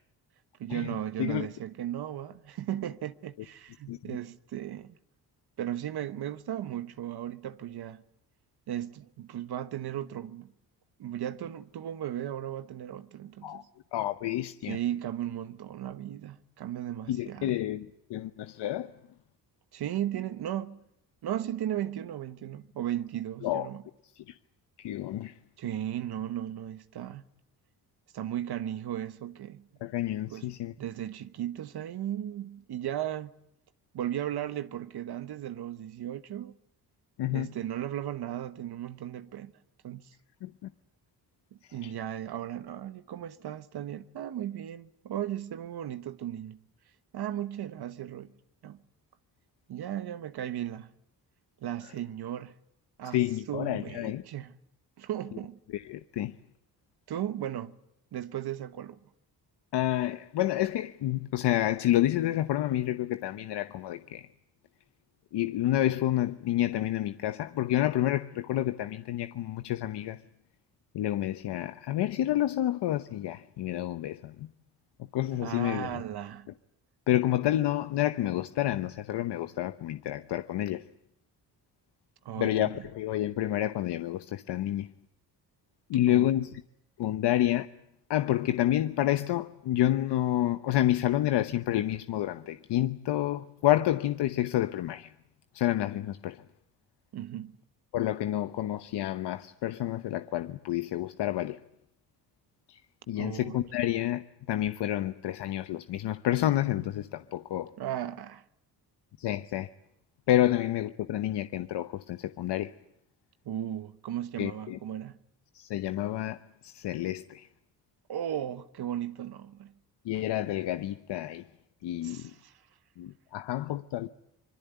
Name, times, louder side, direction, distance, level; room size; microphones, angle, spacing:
voice 1, 0.6-5.0 5.6-8.0 8.7-10.5 11.0-13.7 14.7-17.6 19.7-20.8 21.2-23.8 25.6-27.2 28.1-29.7 30.3-30.5 30.8-33.3 33.9-36.5 37.3-39.5 39.8-40.1 41.7-46.6 47.1-48.3 48.6-48.8 49.7-50.9 51.6-52.5 53.0-53.2 53.5-54.5 55.0-55.6 57.1-57.8 58.1-59.0 75.3-76.5 82.2-82.7 86.1-86.3 97.1-97.6 103.2-103.6 107.8-108.4 113.4-115.2 118.1-119.7 122.0-122.7, right 11 dB, 70° right, 1.2 m, -36 dB
voice 2, 13.9-14.8 17.1-18.9 23.4-23.7 24.2-24.4 24.8-25.4 29.8-30.7 37.2-37.5 40.4-40.7 41.8-41.9 53.1-54.2 55.7-56.4 59.7-64.3 65.3-70.2 70.9-74.5 75.0-76.0 77.1-80.9 82.4-84.9 85.9-86.6 87.0-87.7 88.1-95.1 95.5-96.4 97.9-101.6 102.7-102.8 103.1-104.2 104.5-107.7 109.2-109.7 110.3-112.7 114.4-114.8 115.5-117.5 120.0-121.4 121.8-122.3 123.0-124.1, left 13 dB, 80° left, 0.9 m, -29 dB
25.0 x 22.0 x 9.3 m
cardioid pair, 95°, 40 cm